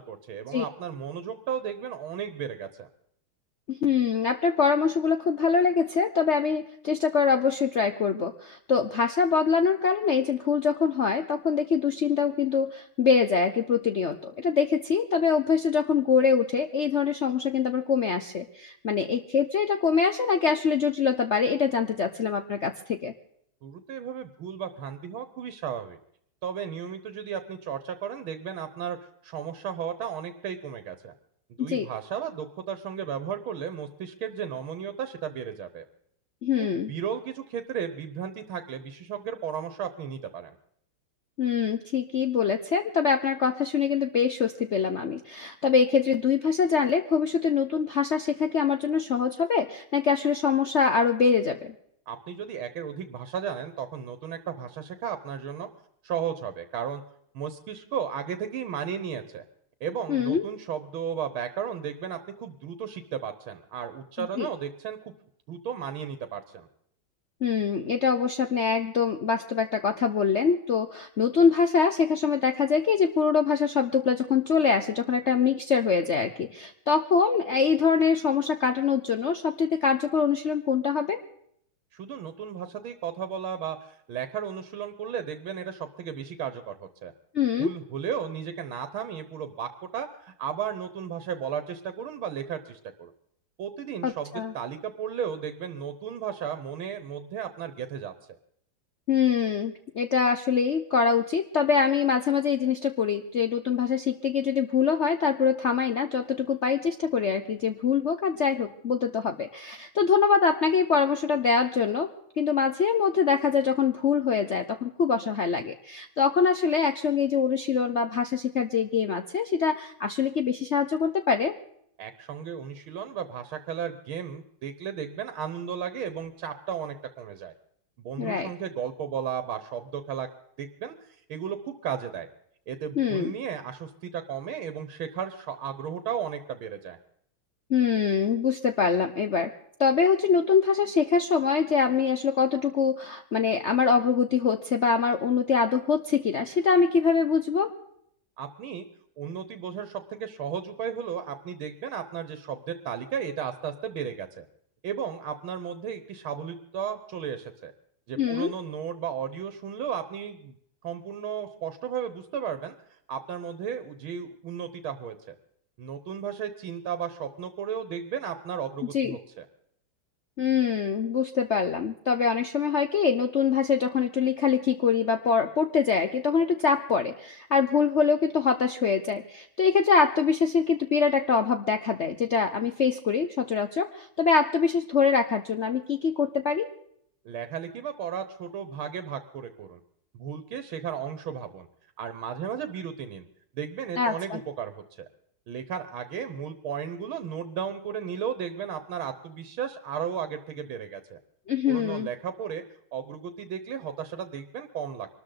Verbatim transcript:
করছে এবং জি। আপনার মনোযোগটাও দেখবেন অনেক বেড়ে গেছে। হুম, আপনার পরামর্শগুলো খুব ভালো লেগেছে। তবে আমি চেষ্টা করার অবশ্যই ট্রাই করব। তো ভাষা বদলানোর কারণে এই যে ভুল যখন হয়, তখন দেখি দুশ্চিন্তাও কিন্তু বেড়ে যায় আরকি প্রতিনিয়ত। এটা দেখেছি। তবে অভ্যাসটা যখন গড়ে ওঠে, এই ধরনের সমস্যা কিন্তু আবার কমে আসে। মানে এক্ষেত্রে এটা কমে আসে নাকি আসলে জটিলতা বাড়ে? এটা জানতে চাচ্ছিলাম আপনার কাছ থেকে। শুরুতে এভাবে ভুল বা ভ্রান্তি হওয়া খুবই স্বাভাবিক। তবে নিয়মিত যদি আপনি চর্চা করেন দেখবেন আপনার সমস্যা হওয়াটা অনেকটাই কমে গেছে। দুই জি। ভাষা বা দক্ষতার সঙ্গে ব্যবহার করলে মস্তিষ্কের যে নমনীয়তা সেটা বেড়ে যাবে। খুব হুম। বিরল কিছু ক্ষেত্রে বিভ্রান্তি থাকলে বিশেষজ্ঞের পরামর্শ আপনি নিতে পারেন। হুম, ঠিকই বলেছেন। তবে আপনার কথা শুনে কিন্তু বেশ স্বস্তি পেলাম আমি। তবে এক্ষেত্রে দুই ভাষা জানলে ভবিষ্যতে নতুন ভাষা শেখা কি আমার জন্য সহজ হবে? নাকি আসলে সমস্যা আরো বেড়ে যাবে? আপনি যদি একের অধিক ভাষা জানেন তখন নতুন একটা ভাষা শেখা আপনার জন্য সহজ হবে, কারণ মস্তিষ্ক আগে থেকেই মানিয়ে নিয়েছে এবং হুম, নতুন শব্দ বা ব্যাকরণ দেখবেন আপনি খুব দ্রুত শিখতে পারছেন আর জি। উচ্চারণেও দেখছেন খুব দ্রুত মানিয়ে নিতে পারছেন। হুম, এটা অবশ্য আপনি একদম বাস্তব একটা কথা বললেন। তো নতুন ভাষা শেখার সময় দেখা যায় কি যে পুরোনো ভাষার শব্দগুলা যখন চলে আসে, যখন একটা মিক্সচার হয়ে যায় আরকি। তখন এই ধরনের সমস্যা কাটানোর জন্য সবচাইতে কার্যকর অনুশীলন কোনটা হবে? শুধু নতুন ভাষাতেই কথা বলা বা লেখার অনুশীলন করলে দেখবেন এটা সব থেকে বেশি কার্যকর হচ্ছে। হুম। ভুল হলেও নিজেকে না থামিয়ে পুরো বাক্যটা আবার নতুন ভাষায় বলার চেষ্টা করুন বা লেখার চেষ্টা করুন। প্রতিদিন আচ্ছা। শব্দের তালিকা পড়লেও দেখবেন নতুন ভাষা মনের মধ্যে আপনার গেঁথে যাচ্ছে। হুম, এটা আসলেই করা উচিত। তবে আমি মাঝে, মাঝে এই জিনিসটা করি যে নতুন ভাষা শিখতে গিয়ে যদি ভুলও হয় তারপরে থামাই না। যতটুকু পারি চেষ্টা করি আরকি যে ভুল হোক আর যাই হোক বলতে তো হবে। তো ধন্যবাদ আপনাকে এই পরামর্শটা দেওয়ার জন্য। কিন্তু মাঝে মধ্যে দেখা যায় যখন ভুল হয়ে যায় তখন খুব অসহায় লাগে। তখন আসলে একসঙ্গে এই যে অনুশীলন বা ভাষা শেখার যে গেম আছে সেটা আসলে কি বেশি সাহায্য করতে পারে? একসঙ্গে অনুশীলন বা ভাষা খেলার গেম দেখলে দেখবেন আনন্দ লাগে এবং চাপটাও অনেকটা কমে যায়। বন্ধুর রাইট। সঙ্গে গল্প বলা বা শব্দ খেলা দেখবেন এগুলো খুব কাজে দেয়। এতে হুম। ভুল নিয়ে আসস্তিটা কমে এবং শেখার স- আগ্রহটাও অনেকটা বেড়ে যায়। হুম, বুঝতে পারলাম এবার। তবে হচ্ছে নতুন ভাষা শেখার সময় যে আমি আসলে কতটুকু মানে আমার অগ্রগতি হচ্ছে বা আমার উন্নতি আদৌ হচ্ছে কিনা সেটা আমি কিভাবে বুঝবো? আপনি উন্নতি বোঝার সব থেকে সহজ উপায় হলো আপনি দেখবেন আপনার যে শব্দের তালিকা এটা আস্তে আস্তে বেড়ে গেছে এবং আপনার মধ্যে একটি সাবলীলতা চলে এসেছে। যে হুম, পুরনো নোট বা অডিও শুনলেও আপনি সম্পূর্ণ স্পষ্টভাবে বুঝতে পারবেন আপনার মধ্যে যে উন্নতিটা হয়েছে। নতুন ভাষায় চিন্তা বা স্বপ্ন করেও দেখবেন আপনার জি। অগ্রগতি হচ্ছে। হুম, বুঝতে পারলাম। তবে অনেক সময় হয় কি নতুন ভাষায় যখন একটু লেখালেখি করি বা পড় পড়তে যাই আরকি তখন একটু চাপ পড়ে। আর ভুল হলেও কিন্তু হতাশ হয়ে যায়। তো এক্ষেত্রে আত্মবিশ্বাসের কিন্তু বিরাট একটা অভাব দেখা দেয় যেটা আমি ফেস করি সচরাচর। তবে আত্মবিশ্বাস ধরে রাখার জন্য আমি কি, কি করতে পারি? লেখালেখি বা পড়া ছোট ভাগে ভাগ করে করুন। ভুলকে শেখার অংশ ভাবুন আর মাঝে মাঝে বিরতি নিন। দেখবেন এতে অনেক আচ্ছা। উপকার হচ্ছে। লেখার আগে মূল পয়েন্টগুলো নোট ডাউন করে নিলেও দেখবেন আপনার আত্মবিশ্বাস আরো আগের থেকে বেড়ে গেছে। হুম। পুরনো লেখা পড়ে অগ্রগতি দেখলে হতাশাটা দেখবেন কম লাগবে।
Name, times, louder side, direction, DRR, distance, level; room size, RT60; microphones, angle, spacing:
voice 1, 0.0-2.9 23.6-26.0 26.4-29.0 29.2-31.1 31.6-35.9 36.6-40.6 52.1-55.7 56.0-57.0 57.3-59.5 59.8-65.1 65.5-66.7 81.9-87.1 87.6-93.1 93.6-98.1 122.0-127.5 128.0-130.3 130.6-132.3 132.7-137.0 148.4-148.9 149.2-154.5 154.8-157.7 158.1-160.6 160.8-162.8 163.1-165.4 165.8-169.5 187.3-189.8 190.1-191.7 192.0-193.3 193.6-195.1 195.5-201.2 201.7-202.6 202.9-205.1, right 8 dB, 80° right, 10 dB, 1.9 m, -34 dB
voice 2, 3.7-23.1 31.6-31.9 36.4-36.9 41.4-51.7 60.1-60.5 64.2-64.5 67.4-81.2 87.3-87.7 94.0-94.5 99.1-112.1 112.4-121.5 128.2-128.5 133.0-133.3 137.7-139.5 139.8-147.7 158.2-158.5 168.9-169.2 170.4-186.7 194.0-194.4 201.5-202.1, left 6 dB, 70° left, 8 dB, 0.6 m, -24 dB
24.0 x 13.0 x 3.9 m, 0.68 s
omnidirectional pair, 2.2 m